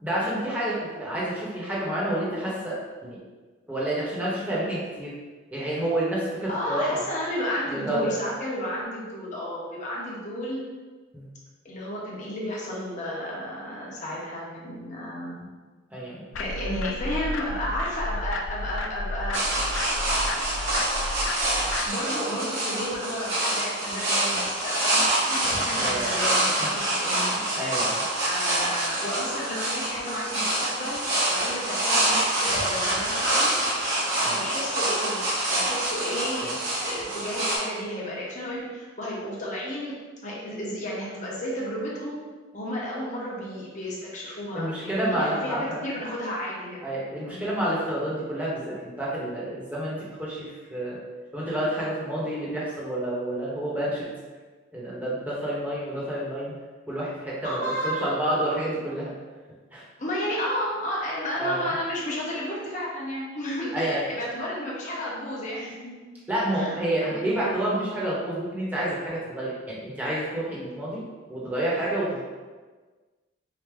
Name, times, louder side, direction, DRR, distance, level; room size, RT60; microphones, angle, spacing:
voice 1, 0.0-3.2 3.7-5.2 5.5-6.9 7.7-8.1 11.1-11.3 15.9-16.2 25.8-26.2 26.5-26.7 27.2-28.0 34.2-34.4 36.4-36.5 44.5-45.8 46.8-51.0 51.3-54.1 54.7-56.5 56.9-59.1 59.7-59.8 61.4-61.7 63.7-64.0 66.3-71.0 71.3-72.2, right 1 dB, 10° right, -7 dB, 0.9 m, -29 dB
voice 2, 6.5-10.6 11.6-15.5 16.4-19.4 21.8-25.0 25.3-27.3 28.2-31.0 31.3-33.5 34.3-35.2 35.5-36.5 36.8-40.0 40.2-42.2 42.5-46.8 47.3-47.5 57.4-58.2 60.0-65.9 66.5-67.9, equal, 40° left, -5 dB, 0.9 m, -32 dB
sound 1, 16.3-21.9, left 2 dB, 75° left, 0.3 m, -32 dB
sound 2, 19.3-37.6, right 1 dB, 70° right, 1.0 m, -26 dB
4.8 x 2.0 x 3.4 m, 1.4 s
head